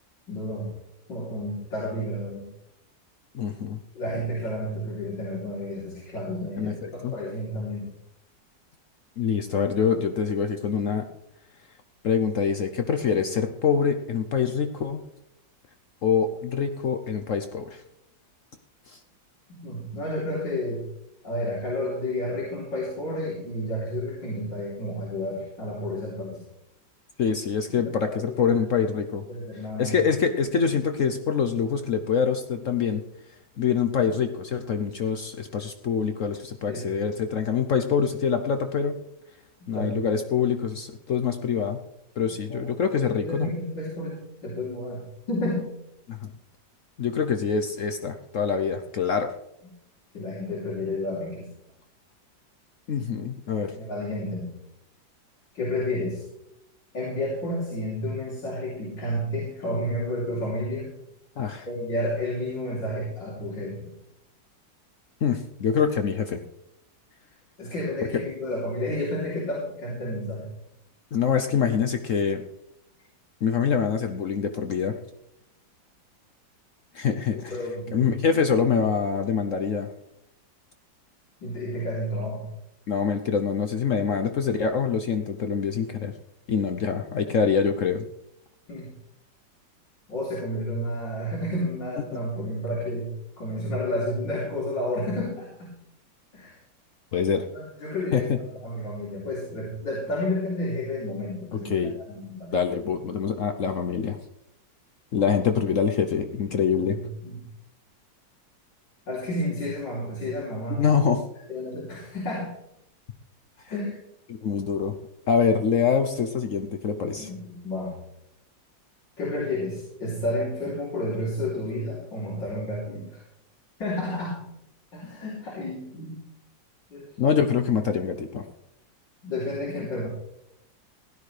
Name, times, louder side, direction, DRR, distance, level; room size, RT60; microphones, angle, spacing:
voice 1, 0.3-0.7 1.1-2.5 3.9-7.9 19.5-20.8 21.2-26.4 27.8-28.6 29.3-30.0 36.7-36.9 39.6-40.2 42.5-42.7 43.0-45.7 50.1-51.5 53.8-54.5 55.5-56.2 56.9-60.9 61.7-63.9 67.6-70.5 77.3-78.4 81.4-82.5 88.7-88.9 90.1-95.7 96.3-96.6 97.5-101.7 102.1-102.6 103.3-103.4 106.7-107.4 109.1-110.8 111.5-112.5 113.7-114.0 117.0-118.0 119.2-123.2 123.8-124.5 124.9-126.2 126.9-127.1 129.2-130.1, left 1 dB, 75° left, -5 dB, 4.0 m, -31 dB
voice 2, 3.3-3.8 6.6-7.1 9.2-11.0 12.0-15.1 16.0-17.8 18.9-19.0 27.2-29.2 29.8-33.0 33.6-39.0 39.7-41.8 42.2-43.5 46.1-46.3 47.0-49.3 52.9-53.8 61.4-61.7 65.2-66.4 71.1-72.4 73.4-75.0 76.9-77.5 77.9-79.9 82.9-86.1 86.5-88.1 92.1-92.2 97.1-97.4 98.1-98.4 101.5-101.9 102.5-104.2 105.1-107.0 110.8-111.2 114.3-115.0 115.3-117.3 127.2-128.4, left 6 dB, 60° left, 7 dB, 0.9 m, -25 dB
16.5 x 12.5 x 3.3 m, 0.82 s
omnidirectional pair, 2.0 m